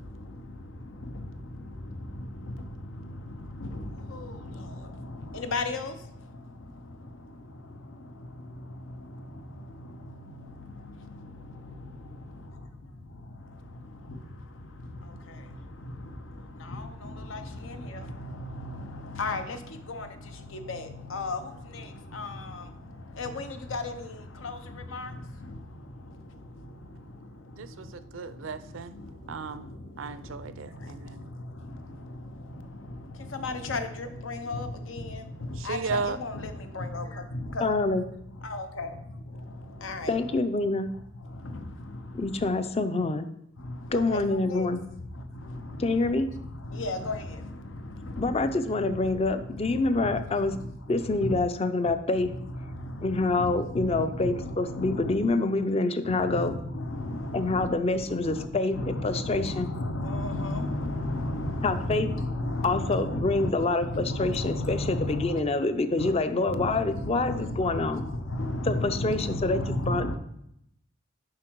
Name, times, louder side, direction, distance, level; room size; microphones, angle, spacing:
voice 1, 5.3-5.9 16.7-16.8 17.3-17.4 19.2-19.4 19.9-20.1 20.7-20.8 21.1-21.4 22.1-22.3 23.2-23.9 24.4-24.6 24.9-25.1 33.4-35.0 35.6-37.0 38.4-38.9 39.8-40.2 44.1-44.2 44.5-44.7 46.8-47.2 53.4-53.5 54.2-54.3 54.7-55.1 56.3-56.5 56.7-57.4 58.7-63.5 64.0-65.4 66.0-66.1 66.5-67.9 68.4-70.2, left 2 dB, 85° left, 0.8 m, -32 dB
voice 2, 28.1-28.9 29.3-29.7 30.0-31.2 35.7-36.2, right 5 dB, 85° right, 0.5 m, -34 dB
voice 3, 37.6-38.0 40.1-40.9 42.1-43.3 43.9-44.8 45.8-46.3 48.2-50.6 50.9-52.4 53.0-56.6 57.3-59.7 61.6-62.1 62.6-68.0 68.7-70.1, left 2 dB, 30° left, 0.5 m, -26 dB
7.5 x 5.2 x 4.6 m
head